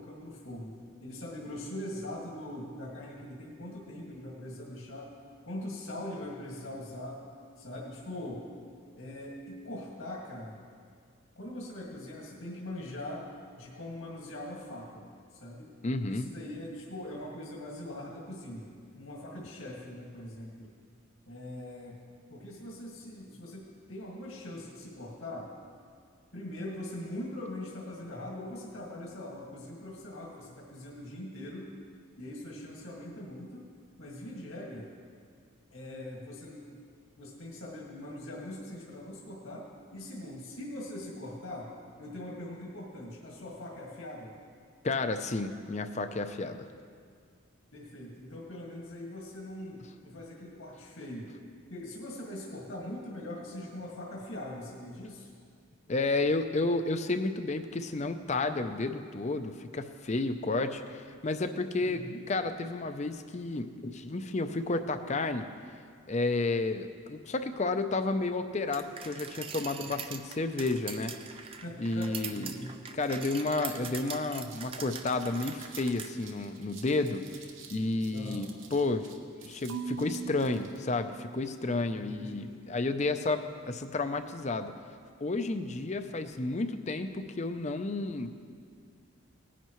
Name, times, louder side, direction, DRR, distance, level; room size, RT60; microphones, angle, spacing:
voice 1, 0.0-5.1 5.4-7.2 7.6-8.5 9.0-10.7 11.4-13.3 13.6-15.7 16.0-20.7 21.3-22.0 22.3-25.5 26.3-31.7 32.2-33.7 34.0-34.9 35.7-36.8 37.2-39.7 39.9-41.7 42.0-44.3 47.7-51.3 51.7-55.3 61.8-62.2 71.6-72.8 78.1-78.5 81.9-82.5, left 1 dB, 75° left, -3 dB, 2.0 m, -42 dB
voice 2, 15.8-16.3 44.8-46.7 55.9-62.0 62.3-65.5 66.1-71.1 71.8-72.6 72.9-77.2 77.7-79.1 79.4-84.7 85.2-88.4, left 2 dB, 35° left, 8 dB, 0.5 m, -31 dB
sound 1, 68.7-76.1, right 6 dB, 25° right, 0.5 m, -42 dB
sound 2, 73.7-80.8, right 6 dB, 70° right, 1.2 m, -52 dB
Marimba xylophone / Wood, 79.7-81.9, right 6 dB, 90° right, 0.5 m, -41 dB
18.5 x 10.0 x 3.1 m, 2.2 s
head